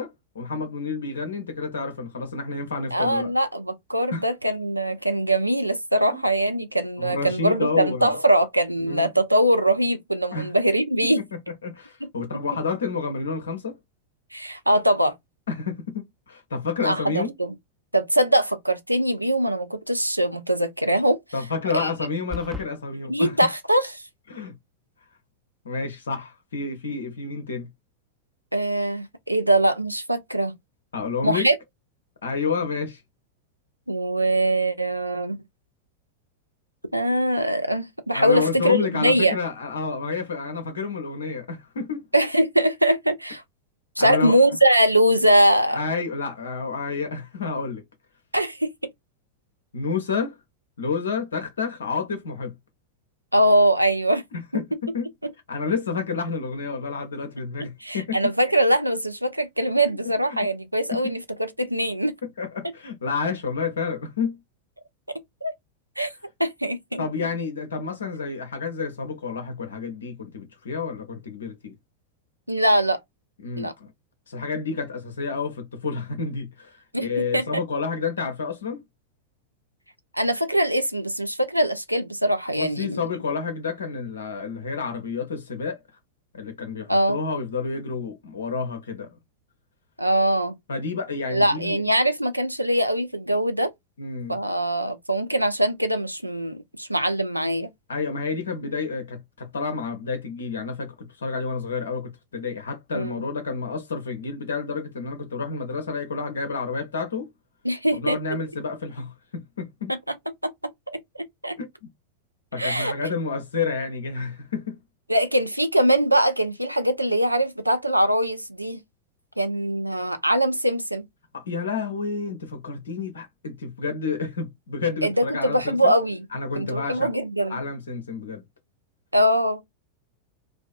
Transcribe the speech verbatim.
ومحمد منير بيغني، انت كده تعرف ان خلاص ان احنا ينفع نفطر اه دلوقتي. لا، بكار ده كان كان جميل الصراحة، يعني كان كان رشيد برضو كان هو. طفرة، كان مم. تطور رهيب، كنا منبهرين بيه. طب وحضرت المغامرين الخمسة؟ اه طبعا. طب فاكر اه اساميهم؟ حضرتهم. طب تصدق فكرتني بيهم، انا ما كنتش متذكراهم. طب فاكر بقى ال- اساميهم؟ انا فاكر اساميهم. في تختخ. ماشي صح. في في في مين تاني؟ آه ايه ده، لا مش فاكرة. هقولهم محب. لك. ايوه ماشي. و آه بحاول انا افتكر قلتهم لك على فكره، الأغنية. اه ما هي ف... انا فاكرهم من الاغنيه. مش عارف، انا موزة لوزة. ايوه لا آه، أي... هقول لك. نوسه، لوزه، تختخ، عاطف، محب. اه ايوه. انا لسه فاكر لحن الاغنيه والله لحد دلوقتي في دماغي. انا فاكرة اللحن بس مش فاكرة الكلمات بصراحة، يعني كويس قوي اني افتكرت اتنين. لا عايش والله فعلا. طب يعني ده- طب مثلا زي حاجات زي سابق ولاحق والحاجات دي كنت بتشوفيها ولا كنت كبرتي؟ لا لا امم. لا. بس الحاجات دي كانت اساسيه قوي في الطفوله عندي. إيه سابق ولاحق ده انت عارفاه اصلا؟ انا فاكرة الاسم بس مش فاكرة الاشكال بصراحة بصي يعني. سابق ولاحق ده كان ال- اللي هي العربيات السباق اللي كان اه بيحطوها ويفضلوا يجروا وراها كده. اه فدي بقى يعني لا، دي. يعني عارف ما كانش ليا قوي في الجو ده. ف... امم. فممكن عشان كده مش مش معلم معايا. ايوه ما هي دي كانت بدايه، كانت كانت طالعه مع بدايه الجيل يعني. انا فاكر كنت بتفرج عليه وانا صغير قوي، كنت في ابتدائي. حتى مم. الموضوع ده كان مأثر في الجيل بتاعي لدرجه ان انا كنت بروح المدرسه الاقي كل واحد جايب العربيه بتاعته وبنقعد نعمل سباق في الحوار. فكانت من الحاجات المؤثره يعني كده. لا، كان في كمان بقى، كان في الحاجات اللي هي عارف بتاعت العرايس دي. كان عالم سمسم. يا لهوي انت فكرتيني بقى، انت بجد. بجد كنت ده بتتفرج كنت على عالم بحبه سمسم. قوي، انا كنت كنت بحبه بعشق جدا. عالم سمسم بجد. اه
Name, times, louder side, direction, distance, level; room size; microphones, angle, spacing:
voice 1, 0.0-3.3 4.1-4.2 6.1-6.2 7.0-8.2 8.8-9.1 10.3-10.5 11.0-11.1 11.6-13.8 15.5-17.3 21.3-23.3 24.3-24.5 25.6-27.7 30.9-31.5 32.2-33.0 38.1-42.1 44.0-44.3 45.7-47.8 49.7-50.4 50.8-52.5 54.3-55.1 55.5-58.3 60.9-61.0 62.4-64.4 67.0-71.7 73.4-73.9 74.3-78.8 82.5-85.8 86.3-89.1 90.7-91.8 94.0-94.4 97.9-107.3 107.9-109.9 111.6-111.7 112.5-114.8 121.3-125.9 126.3-127.1 127.5-128.4, left 5 dB, 65° left, 0.4 m, -29 dB
voice 2, 2.9-11.2 12.0-12.1 14.3-15.1 16.8-17.5 17.9-21.2 21.7-21.9 23.1-24.0 28.5-30.5 31.2-31.6 33.9-35.4 36.9-39.4 42.1-43.4 44.0-45.8 48.3-48.7 53.3-54.2 54.5-54.6 55.2-55.3 57.8-62.1 65.4-65.5 66.0-66.1 66.4-67.0 72.5-73.0 73.6-73.7 76.9-77.4 80.1-83.0 86.9-87.2 90.0-90.5 91.3-93.7 94.3-97.7 102.9-103.2 107.6-108.2 109.9-110.2 110.4-110.5 110.9-111.0 111.4-111.5 112.6-112.9 115.1-118.8 119.4-121.0 125.0-126.3 126.5-127.6 129.1-129.6, right 1 dB, 90° right, 0.3 m, -22 dB
sound 1, 22.3-22.7, left 3 dB, 5° right, 0.4 m, -34 dB
2.3 x 2.3 x 2.3 m
figure-of-eight pair, 90°, 0 cm